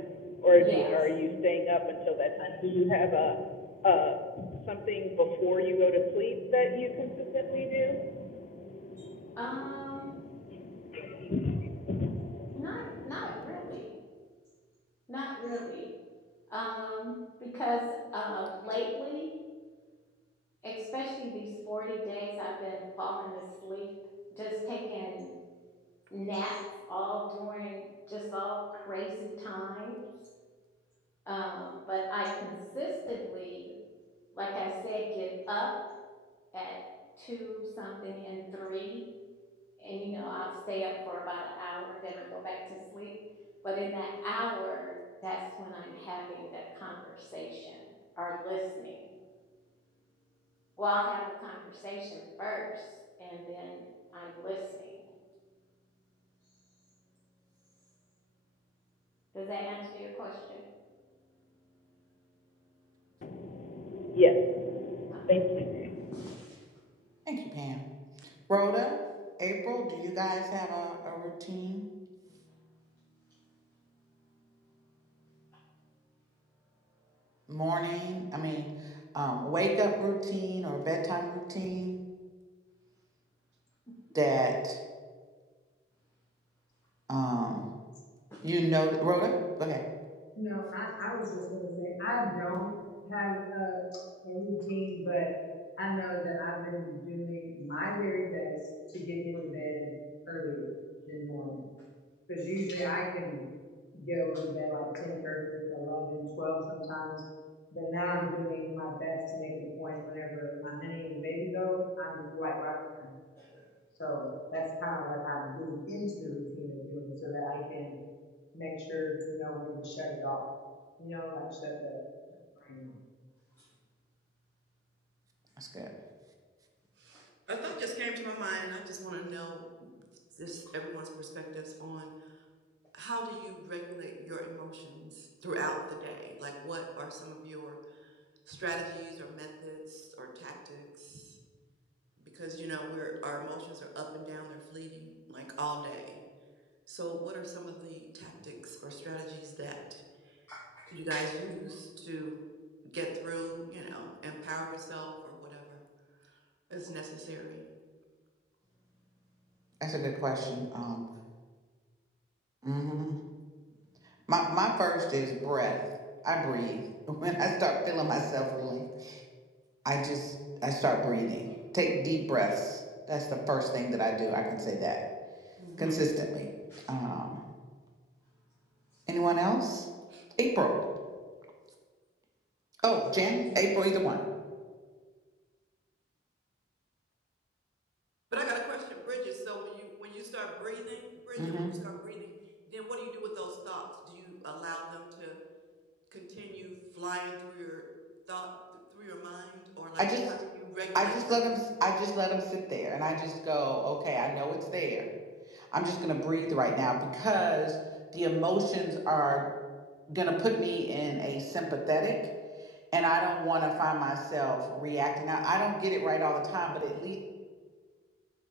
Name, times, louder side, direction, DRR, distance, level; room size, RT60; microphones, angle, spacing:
voice 1, 0.0-9.4 9.9-13.1 63.2-66.3, left 2 dB, 40° left, 10 dB, 0.4 m, -29 dB
voice 2, 0.5-0.9 9.4-10.1 12.5-14.0 15.1-15.9 16.5-17.8 18.1-19.3 20.6-23.9 24.3-25.3 26.1-26.6 26.9-27.8 28.1-30.0 31.3-33.7 34.3-35.7 36.5-36.8 37.2-39.0 39.8-43.1 43.6-45.0 45.2-47.9 48.2-49.1 50.8-52.9 53.2-53.8 54.1-55.0 59.3-60.6 65.1-65.2 66.1-66.6 83.9-84.0 88.3-88.4 102.8-102.9 113.4-113.7 127.1-127.2 150.5-150.8 151.1-151.2 176.7-176.9, equal, 15° left, -5 dB, 0.7 m, -37 dB
voice 3, 67.3-67.8 68.5-69.0 69.4-71.8 77.5-82.0 84.1-84.8 87.1-87.7 88.4-89.8 125.6-125.9 159.8-161.0 162.6-163.2 164.3-165.8 166.2-166.8 167.1-169.2 169.8-170.3 170.6-171.5 171.7-172.8 173.1-175.0 175.8-176.5 176.9-177.4 179.1-179.9 180.4-180.7 182.8-184.2 191.4-191.7 200.0-200.2 200.9-205.1 205.5-207.8 208.1-209.5 210.1-212.2 212.6-217.2, right 1 dB, 20° right, 3 dB, 0.6 m, -30 dB
voice 4, 90.4-92.8 93.0-95.3 95.8-98.6 98.9-99.9 100.3-100.7 101.1-101.6 102.3-103.4 103.9-107.2 107.7-113.1 114.0-117.9 118.5-120.4 121.0-122.0 122.6-122.9, left 1 dB, 75° left, -2 dB, 1.5 m, -35 dB
voice 5, 127.0-129.6 130.4-132.4 132.9-138.2 138.5-141.4 142.2-146.2 146.9-150.4 150.9-152.4 152.9-155.8 156.2-156.4 156.7-157.6 175.6-175.9 180.1-180.3 188.3-192.3 192.7-195.3 196.1-197.8 198.3-198.5 198.9-201.4, right 2 dB, 80° right, 3 dB, 0.9 m, -40 dB
6.4 x 3.9 x 4.0 m, 1.5 s
head